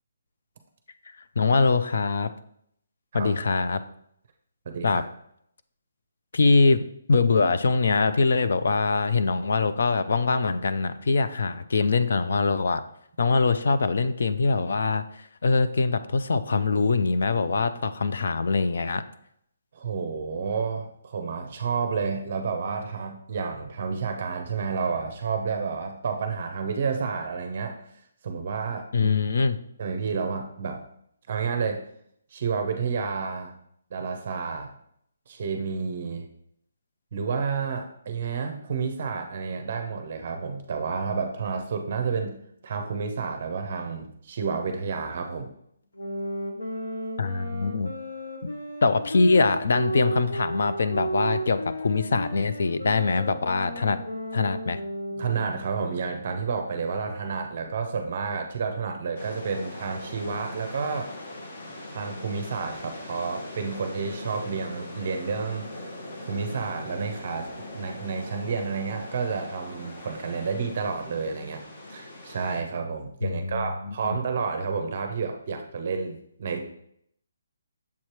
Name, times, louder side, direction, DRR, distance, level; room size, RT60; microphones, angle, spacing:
voice 1, 1.4-2.3 3.1-3.8 4.8-5.0 6.3-6.8 7.1-12.8 13.2-19.0 28.9-29.6 47.2-47.9 48.8-54.0 54.3-54.8 73.2-74.2, left 4 dB, 55° left, 11 dB, 0.4 m, -23 dB
voice 2, 4.7-5.0 19.7-27.7 28.2-29.1 29.8-30.8 31.3-31.8 32.3-33.5 33.9-34.7 35.3-36.3 37.1-42.3 42.6-45.5 55.1-61.1 61.9-65.7 66.2-71.6 71.9-76.6, right 5 dB, 35° right, 5 dB, 0.6 m, -30 dB
Sax Alto - G minor, 45.9-55.6, right 1 dB, 70° left, 1.2 m, -34 dB
sound 1, 59.2-72.6, left 1 dB, 35° left, 0.9 m, -41 dB
7.1 x 3.2 x 4.4 m, 0.69 s
hypercardioid pair, 175°, 0 cm